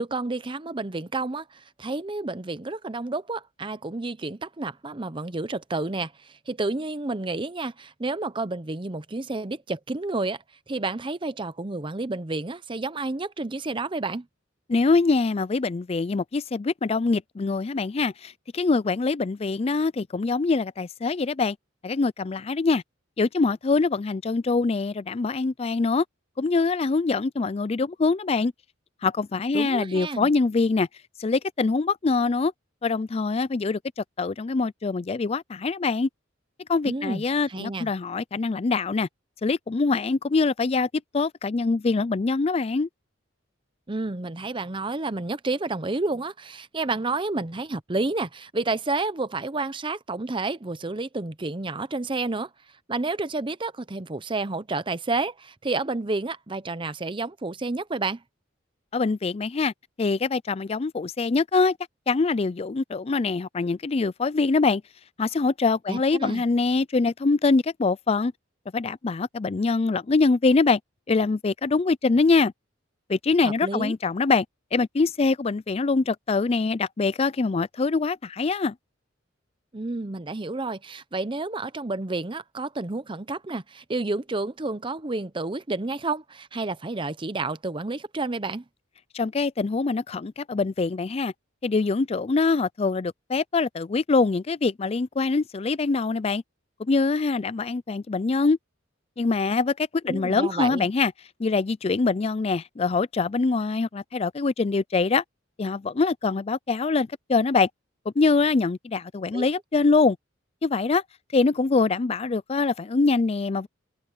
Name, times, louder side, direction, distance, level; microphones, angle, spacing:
voice 1, 0.0-6.1 6.5-10.4 10.7-14.3 29.5-30.3 36.9-37.2 37.5-37.9 43.9-52.5 52.9-58.2 65.9-66.4 73.4-73.9 79.7-88.6 100.1-100.9 109.3-109.5, right 3 dB, 25° right, 0.7 m, -30 dB
voice 2, 14.7-21.6 21.8-22.8 23.2-26.0 26.4-28.5 29.0-30.9 31.2-32.5 32.8-36.1 36.7-39.1 39.4-40.9 41.1-42.9 58.9-59.7 60.0-61.8 62.1-64.8 65.2-68.3 68.7-70.8 71.1-72.5 73.1-74.5 74.7-78.7 89.1-91.3 91.6-96.4 96.8-98.6 99.2-101.1 101.4-105.2 105.6-107.7 108.2-110.2 110.6-111.0 111.3-113.7, left 4 dB, 30° left, 0.4 m, -24 dB
head